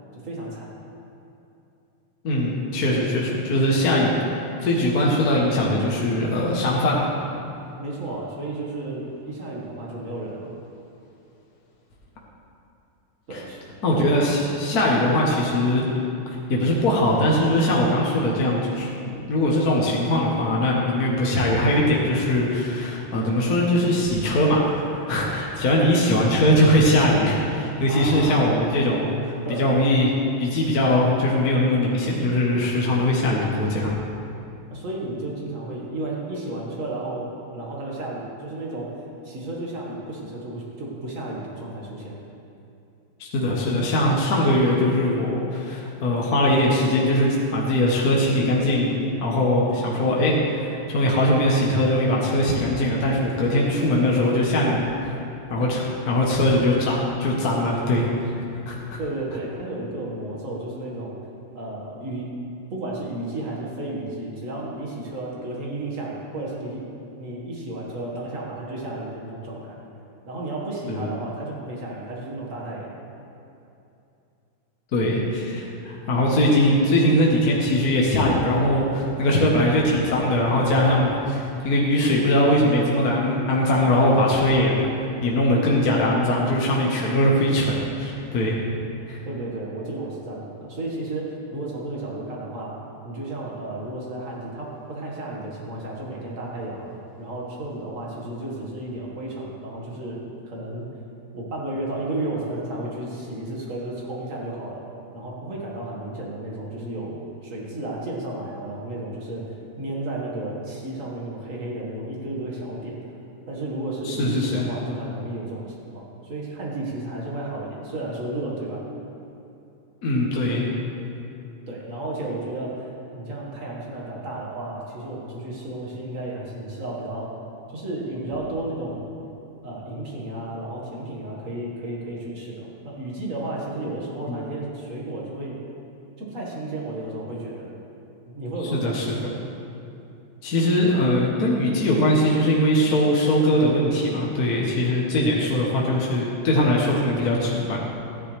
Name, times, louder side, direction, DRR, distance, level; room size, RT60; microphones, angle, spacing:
voice 1, 0.1-0.7 7.8-10.5 13.3-13.6 27.9-28.5 29.4-29.7 34.7-42.2 55.5-55.7 59.0-61.1 61.5-62.3 62.7-66.8 67.2-69.8 70.2-73.0 89.2-96.8 97.2-100.9 101.3-104.8 105.1-113.0 113.5-118.8 121.7-127.3 127.7-129.0 129.6-135.5 136.2-137.7 138.2-139.3, right 2 dB, 40° right, -3 dB, 1.9 m, -33 dB
voice 2, 2.2-4.2 4.6-7.1 13.3-13.4 13.8-15.8 16.3-18.9 19.3-30.1 30.4-33.9 43.2-48.9 49.2-55.1 55.5-58.3 58.6-59.0 70.9-71.1 74.9-84.9 85.2-88.6 89.1-89.2 114.0-114.7 120.0-120.7 134.3-134.4 138.8-139.3 140.4-147.9, left 1 dB, 50° left, -3 dB, 1.4 m, -21 dB
13.5 x 10.0 x 3.3 m, 2.7 s
omnidirectional pair, 2.4 m